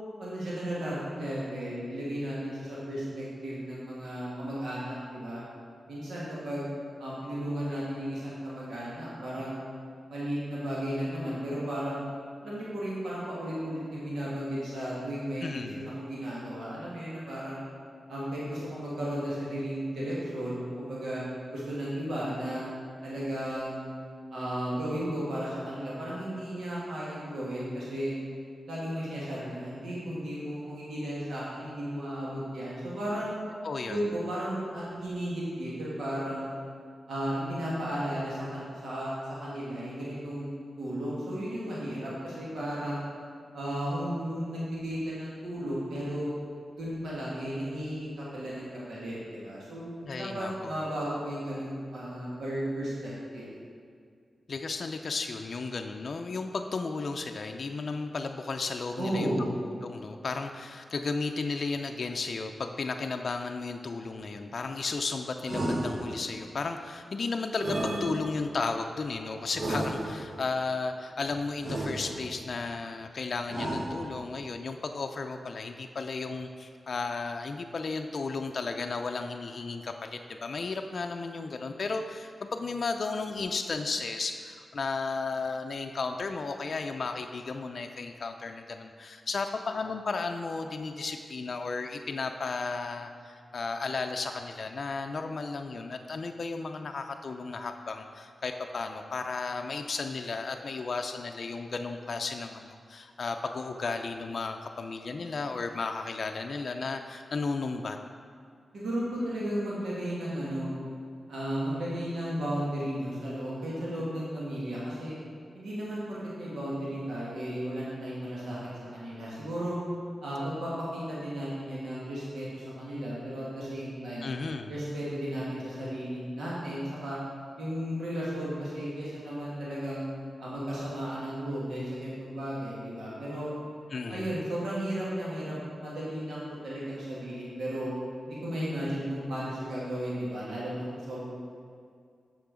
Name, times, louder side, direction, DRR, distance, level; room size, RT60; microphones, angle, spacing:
voice 1, 0.2-5.4 5.9-6.7 7.0-9.6 10.1-12.0 12.4-17.6 18.1-21.2 21.5-22.6 23.0-23.8 24.3-28.2 28.7-33.3 33.9-36.5 37.1-40.5 40.8-43.0 43.5-46.3 46.7-49.9 50.2-53.5 59.0-59.5 108.7-110.7 111.3-115.2 115.5-118.6 118.9-119.8 120.2-124.3 124.7-127.2 127.6-130.0 130.4-133.5 134.1-137.9 138.3-141.3, equal, 85° right, -7 dB, 1.9 m, -34 dB
voice 2, 15.4-15.9 33.6-34.0 50.0-50.7 54.5-59.3 59.8-108.0 124.2-124.7 133.9-134.3, left 4 dB, 60° left, 5 dB, 0.4 m, -34 dB
sound 1, 65.4-66.5 67.6-68.6 69.5-70.5 71.6-72.5 73.5-74.4, right 1 dB, 55° right, 0.9 m, -33 dB
6.7 x 6.3 x 4.9 m, 2.2 s
cardioid pair, 55°, 0 cm